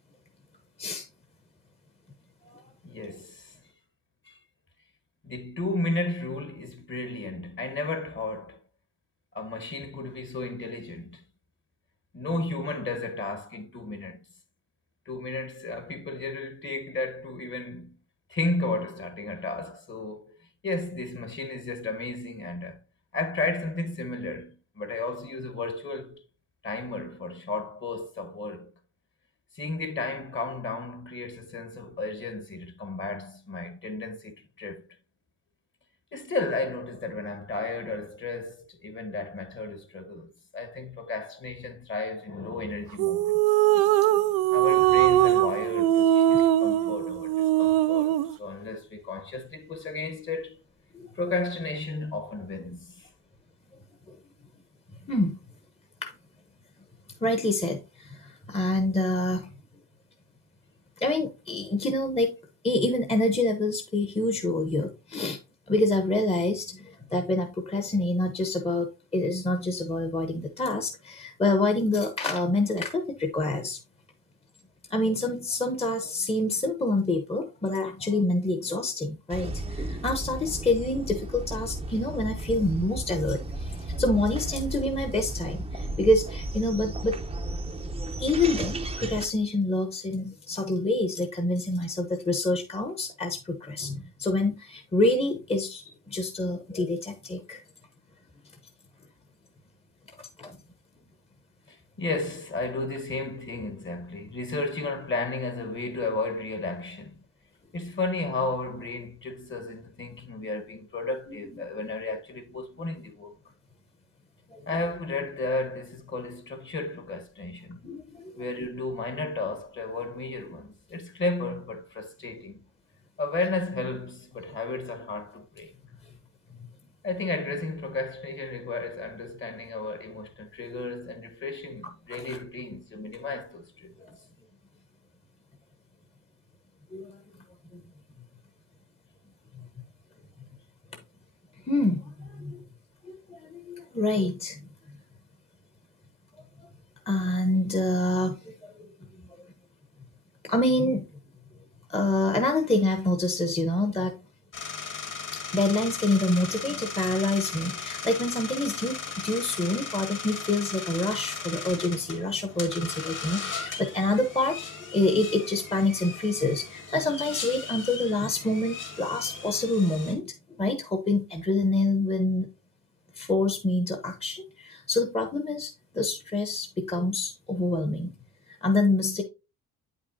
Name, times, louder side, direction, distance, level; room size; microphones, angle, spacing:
voice 1, 2.8-3.6 4.2-4.4 5.2-8.6 9.3-11.2 12.1-14.2 15.1-18.0 18.3-22.8 23.1-26.2 26.6-28.7 29.5-34.9 36.1-43.4 44.5-48.1 48.4-50.6 51.1-53.1 101.7-107.2 107.7-113.4 114.7-117.9 118.3-122.6 123.2-125.7 127.0-133.9, left 3 dB, 30° left, 1.3 m, -33 dB
sound 1, 43.0-48.4, right 13 dB, 85° right, 0.6 m, -21 dB
voice 2, 57.2-59.5 61.0-62.3 62.6-65.4 65.7-68.9 69.1-73.8 74.9-87.2 88.2-97.6 100.4-100.6 114.5-114.7 117.8-118.4 132.3-132.4 136.9-137.1 137.7-137.8 141.7-142.6 143.0-144.6 147.1-148.9 150.4-151.1 151.9-154.1 155.5-170.3 170.6-172.5 173.2-178.1 178.6-179.2, left 2 dB, 15° left, 1.0 m, -27 dB
sound 2, 79.3-89.3, right 2 dB, 15° right, 0.6 m, -34 dB
sound 3, 154.5-170.1, left 5 dB, 55° left, 2.6 m, -37 dB
8.1 x 5.5 x 2.7 m
supercardioid pair, 80°, 37 cm